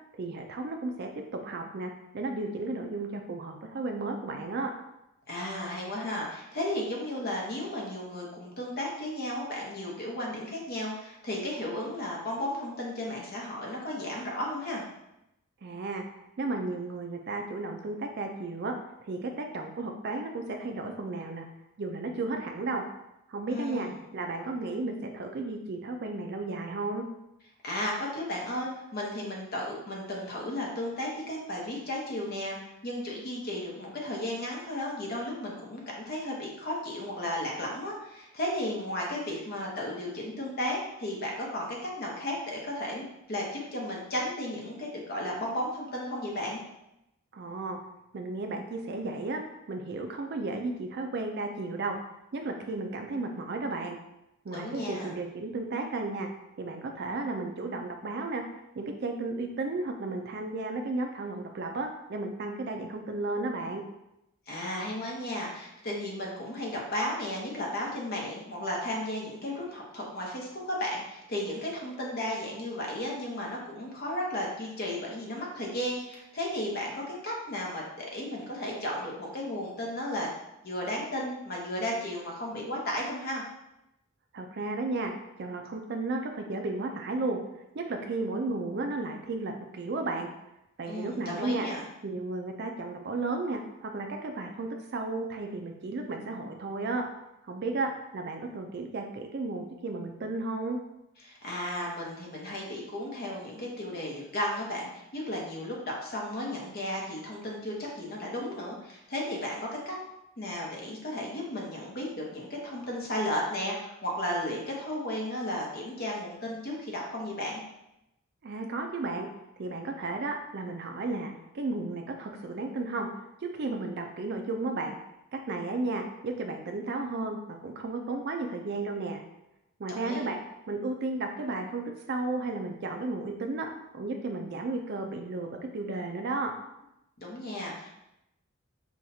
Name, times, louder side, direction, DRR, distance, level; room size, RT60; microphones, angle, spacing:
voice 1, 0.2-1.1 1.4-4.7 15.6-16.0 16.4-18.7 19.0-21.5 21.8-22.8 23.3-27.1 47.3-47.8 48.1-49.4 49.7-52.0 52.3-54.0 54.4-56.3 56.6-58.4 58.7-63.8 84.3-85.1 85.4-87.4 87.7-90.3 90.8-91.7 92.0-97.1 97.4-100.8 118.4-119.3 119.6-123.1 123.4-125.0 125.3-129.2 129.8-130.4 130.7-136.5, right 2 dB, 50° right, 4 dB, 0.4 m, -33 dB
voice 2, 5.3-14.8 23.5-23.9 27.6-46.6 54.5-55.1 64.5-80.3 80.6-83.4 90.9-91.8 101.2-109.9 110.4-117.6 129.9-130.3 137.2-137.9, left 1 dB, 45° left, -2 dB, 0.9 m, -34 dB
5.8 x 2.4 x 2.7 m, 0.87 s
head